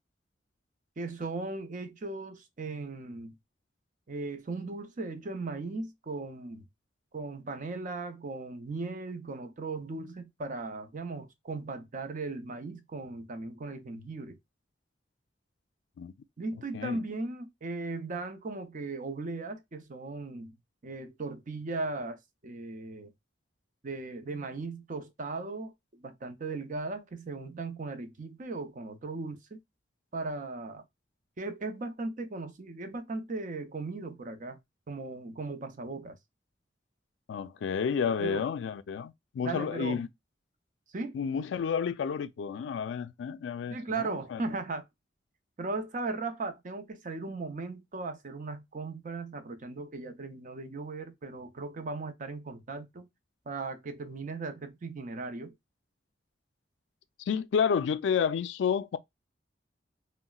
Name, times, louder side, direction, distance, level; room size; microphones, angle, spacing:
voice 1, 1.0-3.3 4.1-6.7 7.1-14.4 16.4-20.5 20.8-23.1 23.8-29.6 30.1-30.8 31.4-34.6 34.9-36.2 38.2-38.4 39.4-40.0 40.9-41.2 43.7-44.9 45.6-53.1 53.5-55.5, right 3 dB, 45° right, 0.6 m, -37 dB
voice 2, 37.3-40.1 41.1-44.4 57.2-59.0, left 7 dB, 80° left, 0.3 m, -30 dB
3.8 x 2.1 x 2.3 m
head